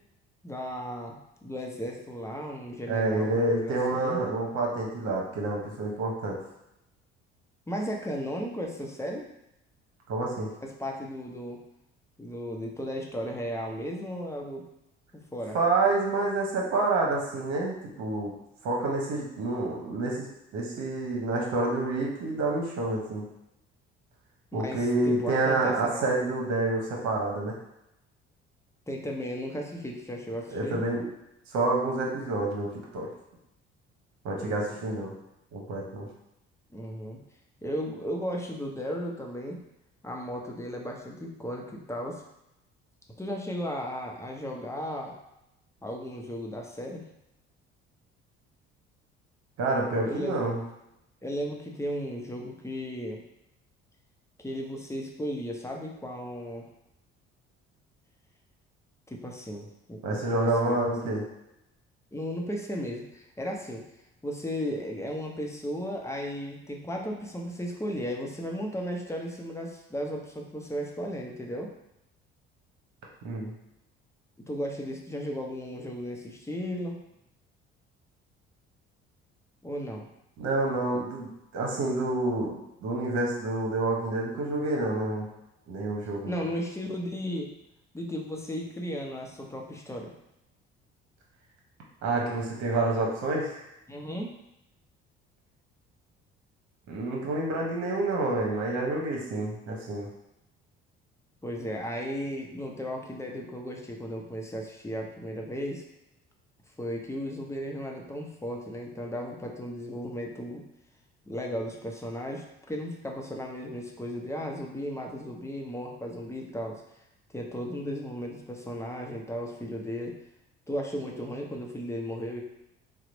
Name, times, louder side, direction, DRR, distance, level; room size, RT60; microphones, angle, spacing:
voice 1, 0.4-4.2 7.7-9.3 10.6-11.6 12.2-14.7 15.3-15.6 24.5-26.1 28.9-30.8 34.3-34.6 36.7-37.2 37.6-39.6 40.0-42.2 43.2-45.1 45.8-47.1 50.0-50.4 51.2-53.2 54.4-56.7 59.1-60.5 62.1-63.9 64.2-71.7 74.5-77.0 79.6-80.1 86.3-87.5 87.9-90.1 93.9-94.3 101.4-105.8 106.8-110.6 111.3-116.8 117.3-120.2 120.7-122.4, equal, 10° left, 0 dB, 0.6 m, -35 dB
voice 2, 2.9-6.4 10.1-10.5 15.5-18.3 18.6-20.3 20.5-23.2 24.5-27.6 30.5-31.1 31.5-33.1 34.2-35.1 35.5-36.1 49.6-50.6 60.0-61.2 73.2-73.5 80.4-85.3 85.7-86.4 92.0-93.6 96.9-100.1, right 2 dB, 60° right, -1 dB, 0.9 m, -28 dB
2.9 x 2.0 x 3.8 m, 0.86 s
hypercardioid pair, 55°, 31 cm